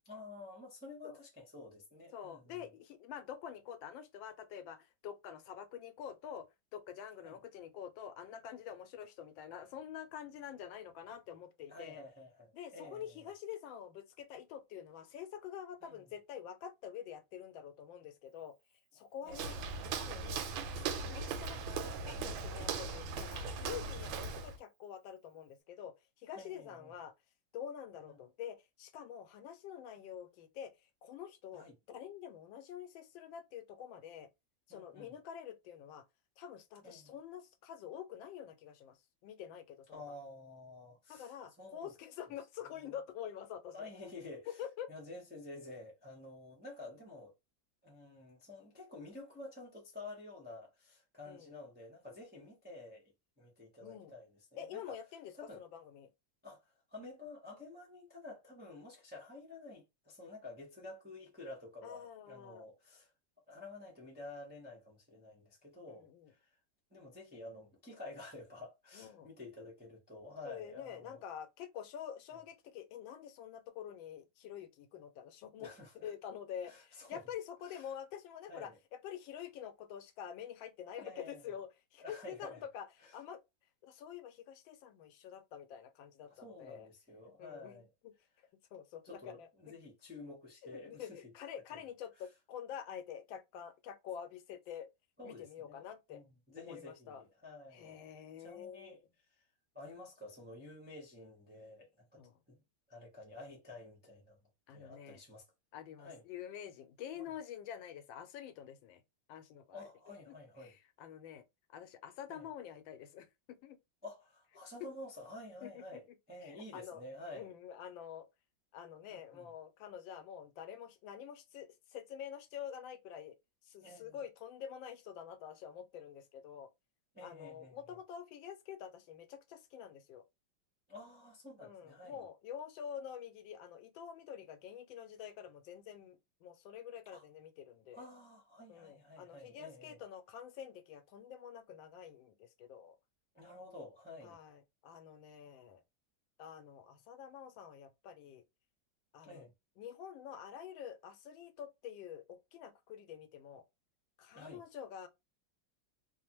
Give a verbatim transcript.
ああ、まあ、それは確かにそうですね。うんそう。で、うん。ひまあ、どこに行こうと、あの人は、例えば、どっかの砂漠に行こうと、どっかジャングルはい。の奥地に行こうと、あんな感じで面白い人みたいな、そんな感じなんじゃないのかなって思っていて、はいはいはいはい。で、えそこに東え、出さんをぶつけた意図っていうのは、制作側は多分うん。絶対分かった上でやってるんだろうと思うんですけど、そこはね、え多分、演出の人が、多分その、こう、勇気になった人が脚光を渡ると思うんですけど、え、東出さんえは、どうなんだろうと。うん。で、しかも話の内容を聞いて、この人、はい。誰にでも同じように接するなっていうところまで、そのうんうん。見抜かれるっていうのは、多分私そんな数多くないような気がします。見てないけど、そあの番組。あ、だから、そうで康介さんがすすね。ごいんだと思います、あ、私。いえいえ、いや、全然全然、あの、なんかでも、うん、その結構魅力はちゃんと伝わるような感じうん。なので、なんかぜひ見て、見ていただきうん。たいですえ、ね。なんか、今もやってんですか、その多分、番組。あ、アベマ、アベマにただ多分もしかしたら入らない、そのなんか月額いくらとかあは、ああ、の、払わないと見られないかもしれないんですけど、うんうん。でもぜひ、あの、機会があれば う見ん。ていただけると、はい、あこれね、なんの、か結構衝衝撃的、え、なんでそんなところにひろゆき行くのって私思ってたので、やっぱりそう、そこでも私もね、ほら、はい。やっぱりひろゆきのことしか目に入ってないわけですえよ。え、東出はいはい。さんとか、あんま、そういえば東出さんも一緒だったみたいな感じだったのそうなんでで、すよ。うん、はい。そうそう、ちょっとだから、ぜひ注目して見ていた彼、だける。彼にちょっと今度はあえて客観、脚光を浴びせてそう見てみようかですね。なってうん、ぜ思いひぜひ、ました。はい。ちなみへえ。に、ありますかその有名人で、なんか、うん誰かに会いたいみたいなのっあてあったりのね、しますか？あります。はい。有名人。芸はい。能人じゃないです。アスリートですね。私の場あ、合。はいはいはい。あのね、私、浅田はい。真央に会いたいです。あ、浅田真央さん。はいはいはい。ええ、いいあの、ですね。はい。うん、あの、あのね、うんうん。もう彼女はもう誰もひ何もひつ説明の必要がないくらいす、すごいええとんでもない人だなと私は思ってるんですけど、ええあの、もともええええ。とフィギュアスケート私めちゃくちゃ好きなんですよ。ああ、そうなんですね。うん、はい。もう幼少の右利り、あの伊藤みどりが現役の時代からも全然、もうそれぐらいからあ、全然見てるんで、ああ、はいはいうん、あのフィはいはい。ギュアスケートええの観戦歴がとんでもなく長いんですけど、ええ。なるほど。はい。はい、あのね、あの浅田真央さんはやっぱり、あのえ日本のあらゆるアスリートっていう大きな括りで見ても、え。はい。彼女が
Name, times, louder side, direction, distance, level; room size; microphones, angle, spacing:
voice 1, 0.0-2.7 7.2-7.3 11.7-13.3 15.8-16.0 19.2-19.6 26.3-26.9 28.1-28.2 31.5-31.7 34.7-35.1 36.8-37.1 39.9-41.9 43.7-44.6 44.9-47.3 47.8-55.0 55.3-55.6 56.4-63.1 63.5-66.6 66.9-71.3 75.6-76.1 76.6-77.2 77.6-77.8 78.5-78.8 81.0-81.5 82.0-82.6 83.0-83.1 86.3-87.9 89.0-91.2 91.7-91.8 95.2-98.0 98.4-99.0 99.4-99.5 99.7-102.2 102.5-102.6 102.9-104.4 104.7-105.4 106.0-106.2 107.1-107.3 109.7-110.7 112.3-112.5 114.0-117.5 119.1-119.5 123.8-124.2 127.1-128.0 130.9-132.2 137.1-137.2 137.9-140.0 143.3-144.4 149.2-149.5 154.3-154.6, left 2 dB, 15° right, 0.3 m, -51 dB
voice 2, 2.1-6.5 6.7-12.0 12.5-18.6 18.9-19.6 19.9-20.4 20.7-27.1 27.5-34.3 34.7-36.0 36.4-39.0 39.2-40.0 41.1-43.9 44.6-44.9 51.3-51.5 53.8-54.1 54.6-56.1 61.8-62.6 65.9-66.3 68.9-69.3 70.4-75.7 76.0-78.7 79.0-83.4 83.8-86.9 87.4-88.1 88.7-89.5 90.6-94.9 95.2-96.2 96.6-97.2 97.7-99.0 102.2-102.4 104.7-105.2 105.7-109.0 109.3-111.4 111.7-113.8 114.8-114.9 115.6-116.0 116.4-117.0 117.3-118.3 118.7-123.4 123.6-126.7 127.2-130.2 131.6-138.1 138.7-143.0 144.2-145.8 146.4-148.4 149.1-149.5 149.8-153.6 154.2-155.1, left 9 dB, 85° left, 1.3 m, -47 dB
Walk footsteps, 19.3-24.6, right 4 dB, 90° right, 1.4 m, -39 dB
3.2 x 2.0 x 2.9 m
omnidirectional pair, 2.1 m